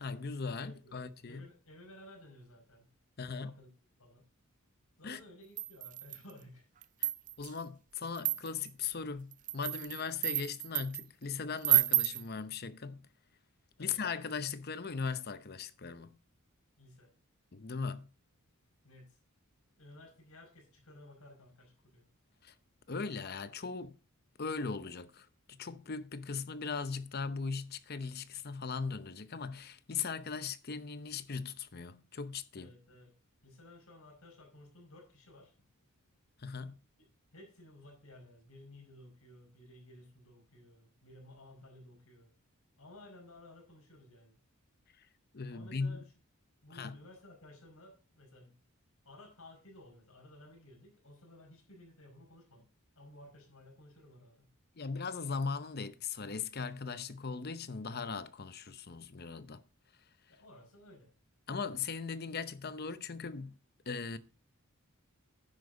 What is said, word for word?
Ha, güzel. Eve, Gayet iyi. eve, eve beraber dönüyoruz zaten. Aha. Muhabbet falan. Zaten öyle gitmiyor arkadaş olarak. O zaman sana klasik bir soru. Madem üniversiteye geçtin artık, liseden de arkadaşım varmış yakın. Lise Evet. arkadaşlıkları mı, üniversite arkadaşlıkları mı? Lise. Değil mi? Net. Üniversitedeki herkes çıkarına bakarak arkadaşlık kuruyor. Öyle yani çoğu öyle olacak. Çok büyük bir kısmı birazcık daha bu işi çıkar ilişkisine falan döndürecek ama lise arkadaşlıklarının hiçbiri tutmuyor. Çok ciddiyim. Evet, evet. Liseden şu an arkadaşlar konuştuğum dört kişi var. Aha. Hepsinin uzak bir yerler. Biri Niğde'de okuyor, biri Giresun'da okuyor, biri Ma- Antalya'da okuyor. Ama halen de ara ara konuşuyoruz yani. Ama Ee, mesela bir... şu- bu Ha. üniversite arkadaşlarımla mesela ara tatil oldu mesela. Ara döneme girdik. O sırada ben hiçbiriyle telefonu konuşmadım. Ama bu arkadaşım hala konuşuyorum ara ara. Ya biraz da zamanın da etkisi var. Eski arkadaşlık olduğu için daha rahat konuşursunuz bir arada. Ya orası öyle. Ama senin dediğin gerçekten doğru çünkü e,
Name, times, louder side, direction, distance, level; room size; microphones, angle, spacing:
voice 1, 0.0-1.4 3.2-3.5 5.0-5.2 7.0-7.1 7.4-13.1 13.8-16.2 17.5-18.1 22.4-22.5 22.9-24.0 24.4-25.3 25.6-32.7 36.4-36.8 45.3-46.0 46.7-47.0 54.8-59.6 61.5-63.6 63.9-64.2, left 5 dB, 45° left, 0.7 m, -39 dB
voice 2, 0.6-2.9 3.3-3.7 4.0-4.2 5.0-6.7 13.8-14.0 16.8-17.1 18.8-19.2 19.8-22.1 32.5-33.1 33.4-35.5 37.0-37.1 37.3-42.3 42.8-44.4 45.5-46.1 46.6-48.5 49.0-52.7 53.0-54.5 60.3-61.1, left 1 dB, 80° left, 5.3 m, -56 dB
sound 1, 5.6-6.3 6.8-7.5 8.1-8.7 9.3-11.0 11.6-12.2, right 14 dB, 35° right, 0.4 m, -30 dB
10.5 x 8.0 x 4.0 m
head